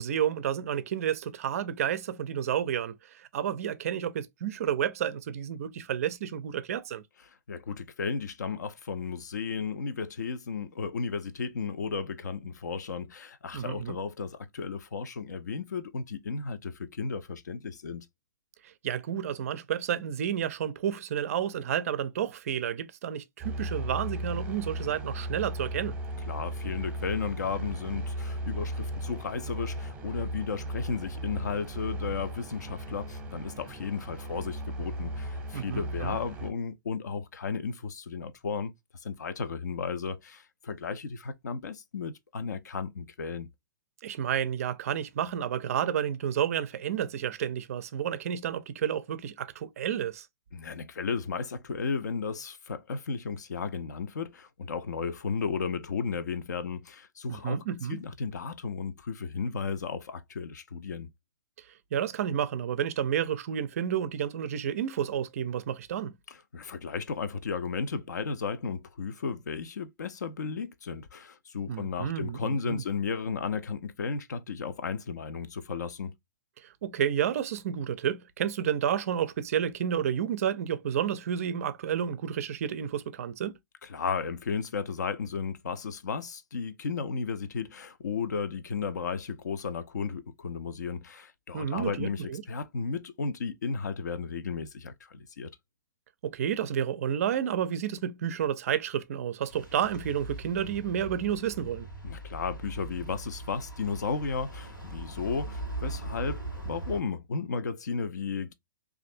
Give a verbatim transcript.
Museum und da sind meine Kinder jetzt total begeistert von Dinosauriern. Aber wie erkenne ich, ob jetzt Bücher oder Webseiten zu diesen wirklich verlässlich und gut erklärt sind? Ja, gute Quellen, die stammen oft von Museen, Universitäten, äh, Universitäten oder bekannten Forschern. Achte Mhm, auch mhm. darauf, dass aktuelle Forschung erwähnt wird und die Inhalte für Kinder verständlich sind. Ja gut, also manche Webseiten sehen ja schon professionell aus, enthalten aber dann doch Fehler. Gibt es da nicht typische Warnsignale, um solche Seiten noch schneller zu erkennen? Klar, fehlende Quellenangaben sind Überschriften zu reißerisch oder widersprechen sich Inhalte der Wissenschaftler, dann ist auf jeden Fall Vorsicht geboten. Viele Mhm, mhm. Werbung und auch keine Infos zu den Autoren, das sind weitere Hinweise. Vergleiche die Fakten am besten mit anerkannten Quellen. Ich meine, ja, kann ich machen, aber gerade bei den Dinosauriern verändert sich ja ständig was. Woran erkenne ich dann, ob die Quelle auch wirklich aktuell ist? Ja, eine Quelle ist meist aktuell, wenn das Veröffentlichungsjahr genannt wird und auch neue Funde oder Methoden erwähnt werden. Suche Mhm, auch gezielt mhm. nach dem Datum und prüfe Hinweise auf aktuelle Studien. Ja, das kann ich machen, aber wenn ich dann mehrere Studien finde und die ganz unterschiedliche Infos ausgeben, was mache ich dann? Ja, vergleich doch einfach die Argumente beider Seiten und prüfe, welche besser belegt sind. Suche nach dem Mhm, Konsens mhm. in mehreren anerkannten Quellen, statt dich auf Einzelmeinungen zu verlassen. Okay, ja, das ist ein guter Tipp. Kennst du denn da schon auch spezielle Kinder- oder Jugendseiten, die auch besonders für so eben aktuelle und gut recherchierte Infos bekannt sind? Klar, empfehlenswerte Seiten sind Was ist was, die Kinderuniversität oder die Kinderbereiche großer Naturkundemuseen. Dort Mhm, arbeiten notiert, nämlich notiert. Experten mit und die Inhalte werden regelmäßig aktualisiert. Okay, das wäre online, aber wie sieht es mit Büchern oder Zeitschriften aus? Hast du auch da Empfehlungen für Kinder, die eben mehr über Dinos wissen wollen? Na klar, Bücher wie Was ist was, Dinosaurier, Wieso, Weshalb, Warum und Magazine wie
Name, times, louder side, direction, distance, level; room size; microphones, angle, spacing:
voice 1, 0.0-7.0 13.5-14.0 18.6-26.0 35.5-36.2 44.0-50.3 57.3-58.0 61.9-66.1 71.7-72.8 76.8-83.5 91.5-92.4 96.2-101.9, right 9 dB, 45° right, 0.4 m, -30 dB
voice 2, 7.5-18.1 26.3-38.7 39.0-43.5 50.5-57.6 57.9-61.1 66.3-76.1 83.8-95.5 102.0-108.5, left 5 dB, 60° left, 0.5 m, -34 dB
sound 1, 23.4-36.5, equal, 10° right, 0.8 m, -36 dB
sound 2, 99.5-107.0, right 2 dB, 90° left, 1.3 m, -40 dB
3.2 x 2.4 x 2.6 m
figure-of-eight pair, 115°, 11 cm